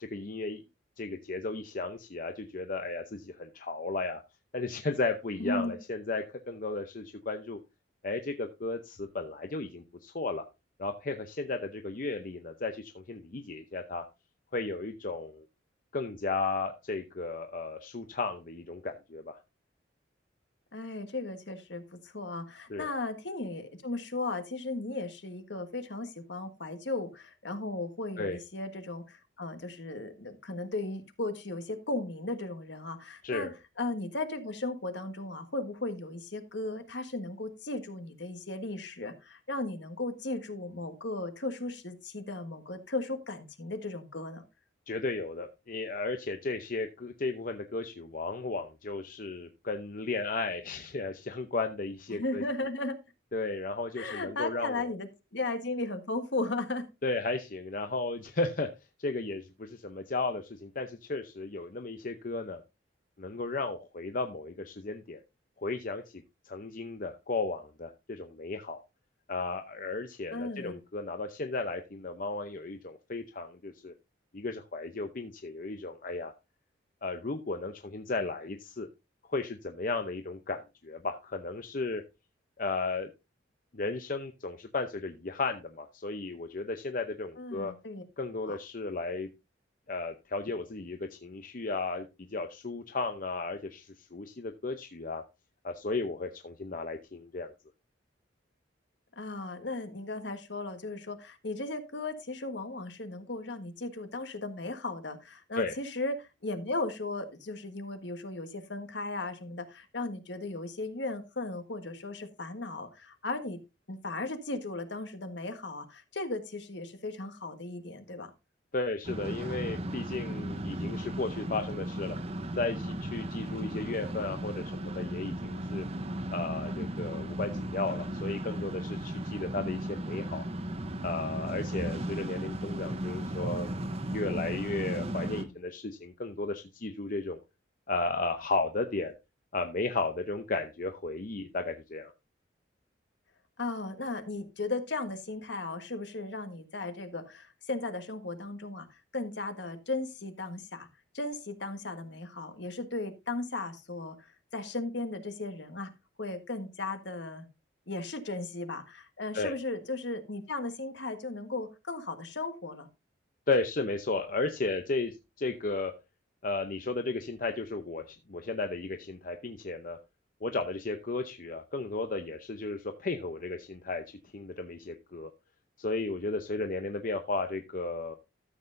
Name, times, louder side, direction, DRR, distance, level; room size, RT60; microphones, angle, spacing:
voice 1, 0.0-0.6 1.0-4.2 4.5-7.6 8.0-10.4 10.8-14.0 14.5-15.4 15.9-19.4 22.7-22.9 28.2-28.4 33.2-33.5 44.9-52.4 53.3-54.9 57.0-58.7 59.0-62.6 63.2-65.2 65.6-66.0 66.4-68.8 69.3-73.9 74.3-76.3 77.0-78.9 79.3-82.0 82.6-83.1 83.7-87.7 88.2-89.3 89.9-95.2 95.6-97.5 105.5-105.7 118.7-122.2 122.6-125.8 126.3-130.5 131.0-133.7 134.0-137.4 137.9-139.1 139.5-142.1 159.3-159.5 163.5-165.9 166.4-170.0 170.4-174.0 174.3-175.3 175.8-178.1, left 3 dB, 45° left, 6 dB, 0.7 m, -34 dB
voice 2, 5.4-5.7 20.7-33.5 33.8-44.4 52.1-53.0 54.0-56.8 70.3-70.8 87.4-88.0 88.5-88.6 99.2-113.6 113.9-118.3 129.6-129.9 143.6-150.9 151.1-154.2 154.5-155.9 156.2-157.5 157.9-162.9, left 2 dB, 65° left, 8 dB, 1.5 m, -36 dB
sound 1, 119.0-135.4, right 1 dB, 35° right, 0.9 m, -36 dB
13.0 x 7.8 x 2.6 m, 0.26 s
head